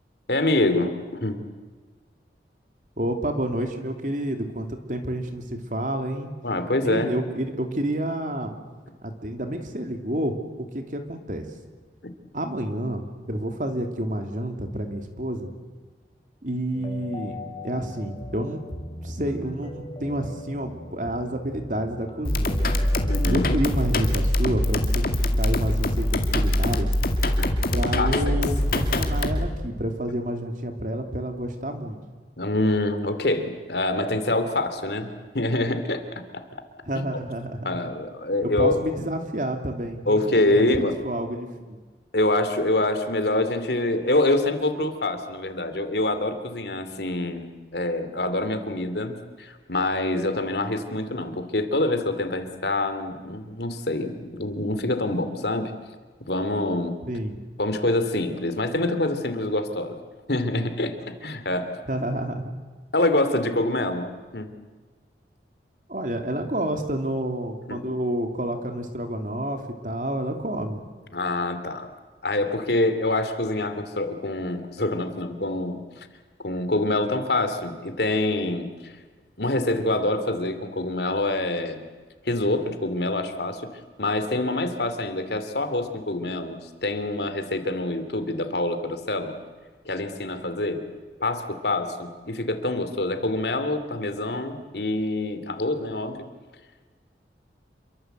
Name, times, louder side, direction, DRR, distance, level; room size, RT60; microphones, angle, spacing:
voice 1, 0.3-1.4 6.4-7.1 23.1-23.6 27.4-27.5 28.0-28.4 32.4-36.4 36.9-37.1 37.6-38.8 40.1-40.9 42.1-55.7 56.3-57.0 57.6-60.0 60.3-61.8 62.9-64.5 67.7-67.8 71.1-71.9 72.2-76.1 76.4-78.9 79.4-81.9 82.2-83.6 84.0-89.3 89.8-90.8 91.2-96.2, left 2 dB, 70° left, 9 dB, 2.8 m, -26 dB
voice 2, 3.0-6.3 6.8-8.5 9.0-10.3 10.7-11.5 12.3-13.0 13.3-15.5 16.4-18.6 19.0-22.8 23.2-26.9 27.7-32.0 36.9-37.7 38.4-41.8 57.1-57.4 61.9-62.5 65.9-70.8, right 1 dB, 45° right, 6 dB, 2.9 m, -29 dB
sound 1, 16.7-24.3, left 1 dB, 25° left, 3.9 m, -40 dB
sound 2, 22.3-29.5, left 1 dB, 50° left, 2.4 m, -23 dB
28.0 x 23.5 x 8.0 m, 1.4 s
head